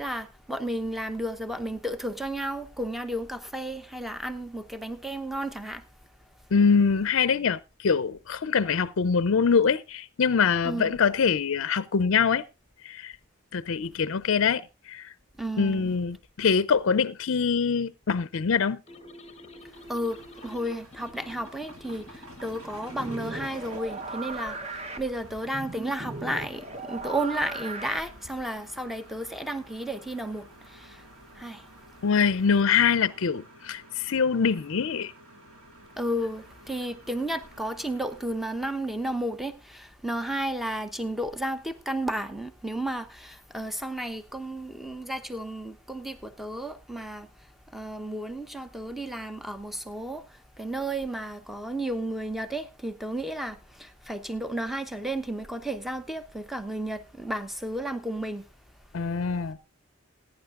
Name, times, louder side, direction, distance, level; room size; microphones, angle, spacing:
voice 1, 0.0-5.8 10.6-11.0 15.4-15.9 19.9-20.2 20.4-31.1 31.3-31.7 36.0-58.4, right 1 dB, ahead, 0.7 m, -33 dB
voice 2, 6.5-12.4 12.8-13.1 13.5-15.1 15.6-18.8 32.0-35.1 58.9-59.6, left 6 dB, 60° left, 0.5 m, -24 dB
sound 1, 18.9-24.1, left 2 dB, 30° left, 0.9 m, -48 dB
sound 2, 19.1-38.5, right 1 dB, 75° right, 2.4 m, -51 dB
sound 3, 22.9-28.5, right 3 dB, 30° right, 0.9 m, -38 dB
20.5 x 9.9 x 2.5 m
head